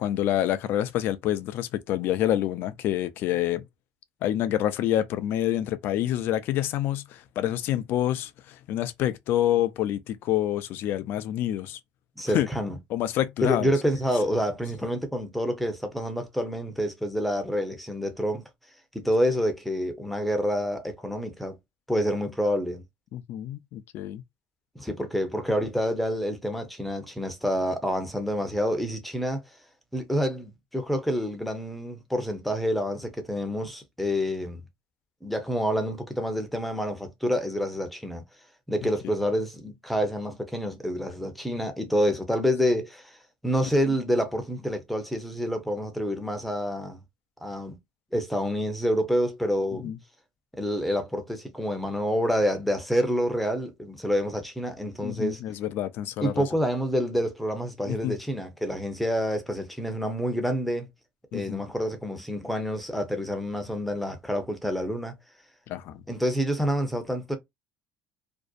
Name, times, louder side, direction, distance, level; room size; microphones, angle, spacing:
voice 1, 0.0-3.7 4.2-11.8 12.3-12.5 12.9-13.7 23.1-24.2 43.9-44.0 49.8-50.0 55.0-56.4 57.9-58.2 61.3-61.6 65.7-66.0, left 12 dB, 55° left, 0.4 m, -27 dB
voice 2, 12.2-12.8 13.4-18.4 18.9-21.6 21.9-22.8 24.8-29.4 29.9-34.6 35.2-38.2 38.7-43.2 43.4-47.0 47.4-47.8 48.1-49.9 50.5-55.4 56.2-60.9 61.3-65.2 66.1-67.4, equal, ahead, 0.6 m, -28 dB
2.6 x 2.1 x 2.3 m
cardioid pair, 125°, 4 cm